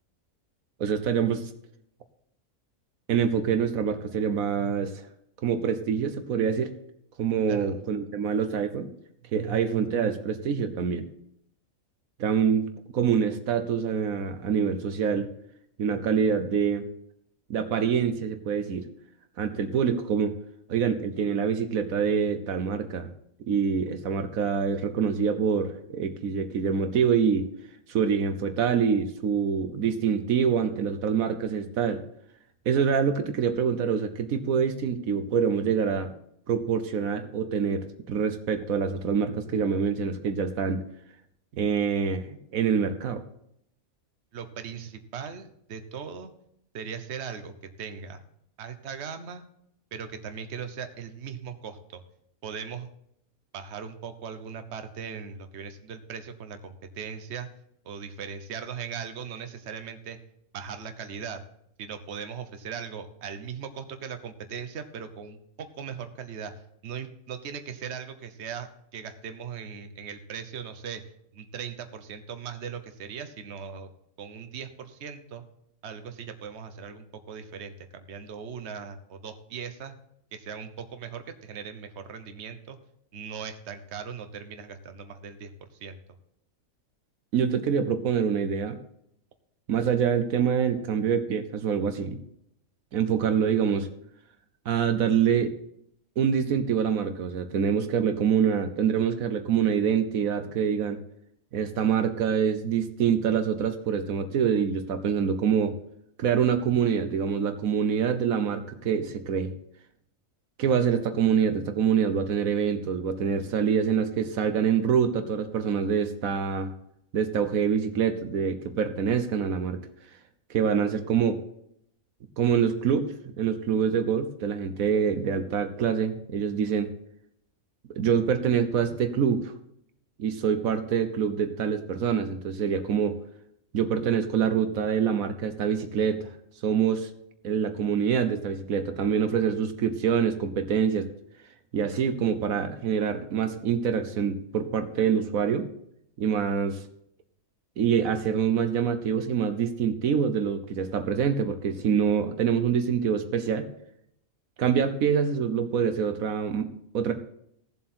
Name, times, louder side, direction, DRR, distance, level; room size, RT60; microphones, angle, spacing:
voice 1, 0.8-1.5 3.1-5.1 5.4-6.7 7.2-8.9 9.3-11.0 12.2-12.7 12.9-15.3 15.8-16.9 17.5-18.9 19.4-20.3 20.7-23.1 23.5-27.5 27.9-32.0 32.7-36.1 36.5-40.8 41.5-43.2 87.3-88.8 89.7-92.2 92.9-93.9 94.7-95.5 96.2-101.0 101.5-105.7 106.2-109.5 110.6-116.7 117.1-119.8 120.5-121.4 122.4-126.9 127.9-129.5 130.2-133.2 133.7-136.2 136.6-137.1 137.4-141.1 141.7-145.7 146.2-146.8 147.8-153.7 154.6-157.1, right 7 dB, 80° right, 9 dB, 1.3 m, -25 dB
voice 2, 44.3-46.3 46.7-47.5 47.8-48.2 48.6-49.4 49.9-52.0 52.4-52.9 53.5-57.5 57.8-60.2 60.5-61.4 61.8-66.5 66.8-71.0 71.3-73.9 74.2-75.4 75.8-79.9 80.3-82.8 83.1-85.5 85.8-86.0, right 7 dB, 55° right, 8 dB, 1.2 m, -39 dB
15.5 x 7.5 x 4.3 m, 0.73 s
omnidirectional pair, 1.4 m